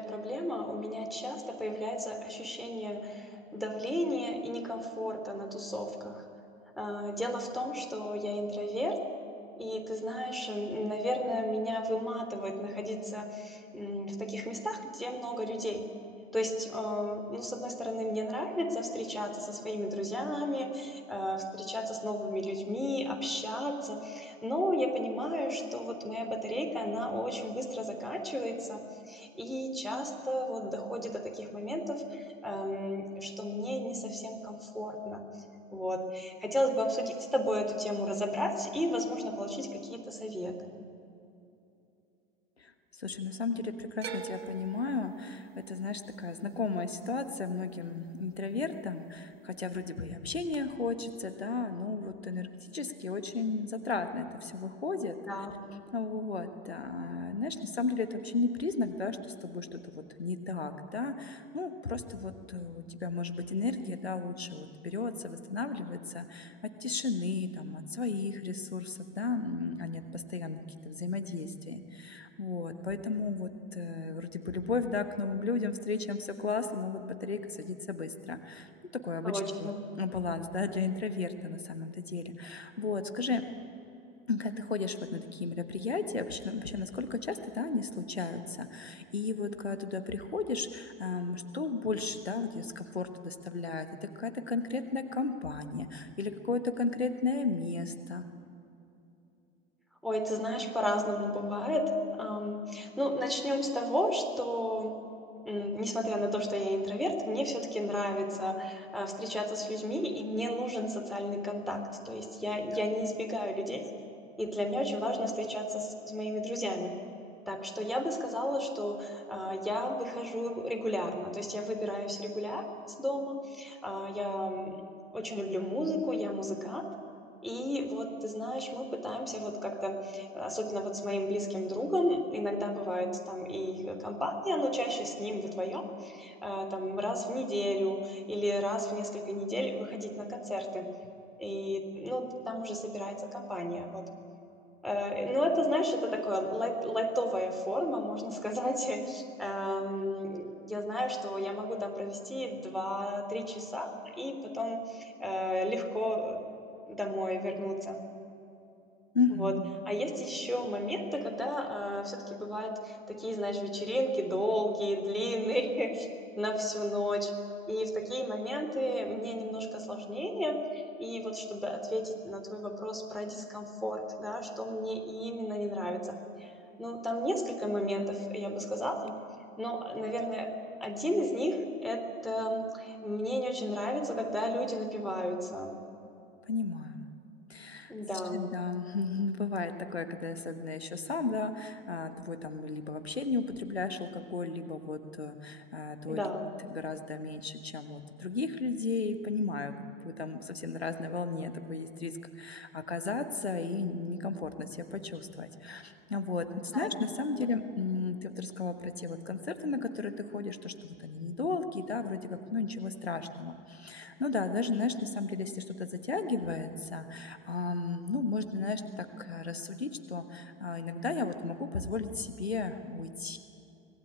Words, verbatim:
проблема. У меня часто появляется ощущение давления и некомфорта на тусовках. А, Дело в том, что я интроверт, и ты знаешь, м, наверное, меня выматывает находиться м, в таких местах, где много людей. То есть, а, ну, с одной стороны, мне нравится встречаться со своими друзьями, а, встречаться с новыми людьми, общаться, но я понимаю, что вот моя батарейка, она очень быстро заканчивается, и часто вот доходит до таких моментов, эм, что мне не совсем комфортно. Вот. Хотелось бы обсудить с тобой эту тему, разобрать и, возможно, получить какие-то советы. Слушай, на самом деле прекрасно тебя понимаю. Это, знаешь, такая знакомая ситуация многим интровертам, хотя вроде бы и общения хочется, да, но вот энергетически очень затратно это все выходит. Да. Вот, а, знаешь, на самом деле это вообще не признак, да, что с тобой что-то вот не так, да. Ну, просто вот э, у тебя, может быть, энергия, да, лучше вот берется, восстанавливается от тишины, там, от своих ресурсов, да, м, а не от постоянных каких-то взаимодействий. Вот, поэтому вот э, вроде бы любовь, да, к новым людям, встречам, все классно, но вот батарейка садится быстро. Ну, такой обычный Точно. баланс, да, для интроверта на самом-то деле. Вот, скажи, когда ты ходишь вот на такие мероприятия, вообще, вообще насколько часто, да, они случаются? И вот когда туда приходишь, ам, что больше, да, вот дискомфорта доставляет? Это какая-то конкретная компания или какое-то конкретное место? Ой, ты знаешь, по-разному бывает. Ам, ну, начнем с того, что, м, несмотря на то, что я интроверт, мне все-таки нравится а, встречаться с людьми, и мне нужен социальный контакт. То есть я, я не избегаю людей, и для меня очень важно встречаться с, с моими друзьями. Так что я бы сказала, что а, я выхожу регулярно, то есть я выбираюсь регулярно из дома. А, я м, очень люблю музыку, я музыкант. И вот, ты знаешь, мы пытаемся вот как-то, особенно вот с моим близким другом, иногда бывает там и э, компания, но чаще с ним вдвоем, э, там раз в неделю или раз в несколько недель выходить на концерты. И, ну, там уже собирается компания, вот. Э, ну, это, знаешь, это такое лайт лайтовая форма, можно сказать. Эм, я знаю, что я могу там провести два-три часа и потом, э, легко, э, домой вернуться. Вот. Мгм. А есть еще моменты, когда, все таки бывают такие, знаешь, вечеринки долгие, длинные, на всю ночь. И в такие моменты мне немножко сложнее. И вот чтобы ответить на твой вопрос про дискомфорт, да, что мне именно не нравится. Ну, там несколько моментов, я бы сказала, но, наверное, один из них — это мне не очень нравится, когда люди напиваются. Понимаю. Да, Слушай, да, бывает такое, когда особенно еще сам, да, а, твой там либо вообще не употребляешь алкоголь, либо вот э, а, твой да. лимит гораздо меньше, чем вот у других людей. Понимаю, как бы там совсем на разной волне, такой есть риск оказаться и некомфортно себя почувствовать. А Вот, ну, ты знаешь, на самом деле, м, ты вот рассказала про те вот концерты, на которые ты ходишь, то, что вот они недолгие, да, вроде как, ну, ничего страшного. Ну да, даже, знаешь, на самом деле, если что-то затягивается, ам, ну, можно, знаешь, так э, рассудить, что а, иногда я вот могу позволить себе уйти.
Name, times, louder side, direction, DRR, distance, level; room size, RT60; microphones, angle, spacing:
voice 1, 0.0-6.2 6.8-9.0 9.6-15.8 16.3-35.3 35.7-40.7 55.3-55.7 79.2-79.8 100.0-104.9 105.5-113.9 114.4-117.0 117.5-122.7 123.0-124.8 125.1-126.9 127.4-140.9 141.4-144.0 144.8-156.4 156.9-158.0 159.3-159.6 159.9-166.1 166.4-167.3 167.7-176.5 176.8-179.2 179.6-180.5 180.8-185.8 187.9-188.4 196.1-196.5 206.7-206.9 207.4-207.5, equal, ahead, 2 dB, 3.4 m, -33 dB
voice 2, 42.6-55.2 55.9-79.7 80.0-83.4 84.3-98.2 159.1-159.6 186.5-187.0 187.5-196.3 196.7-223.4, left 4 dB, 85° left, 9 dB, 1.3 m, -34 dB
sound 1, 44.0-48.2 48.5-49.2 50.5-50.6, right 8 dB, 75° right, 1.2 m, -45 dB
24.5 x 19.0 x 8.6 m, 2.7 s
figure-of-eight pair, 75°, 31 cm